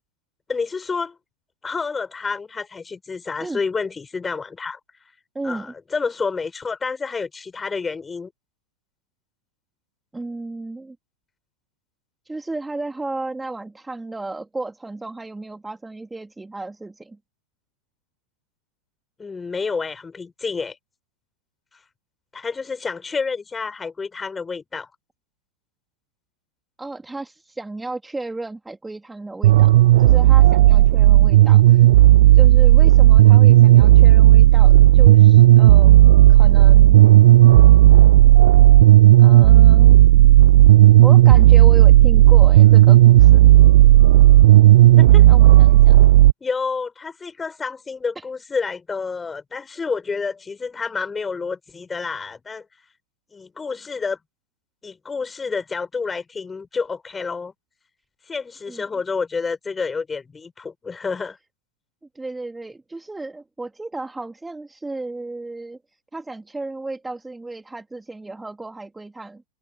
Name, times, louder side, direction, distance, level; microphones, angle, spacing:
voice 1, 0.5-1.2 1.6-4.8 5.4-8.3 19.2-20.8 22.3-24.9 44.8-45.3 46.4-52.6 53.3-54.2 54.8-57.5 58.3-61.4, left 4 dB, 15° left, 6.2 m, -29 dB
voice 2, 5.3-5.7 10.1-11.0 12.2-17.2 26.8-29.7 30.0-31.9 32.3-36.0 36.3-37.0 39.2-40.0 41.0-43.4 45.3-46.0 48.2-48.3 58.7-58.9 62.1-65.8 66.1-69.4, right 2 dB, 10° right, 2.9 m, -33 dB
sound 1, 29.4-46.3, right 15 dB, 55° right, 0.3 m, -11 dB
figure-of-eight pair, 90°, 0 cm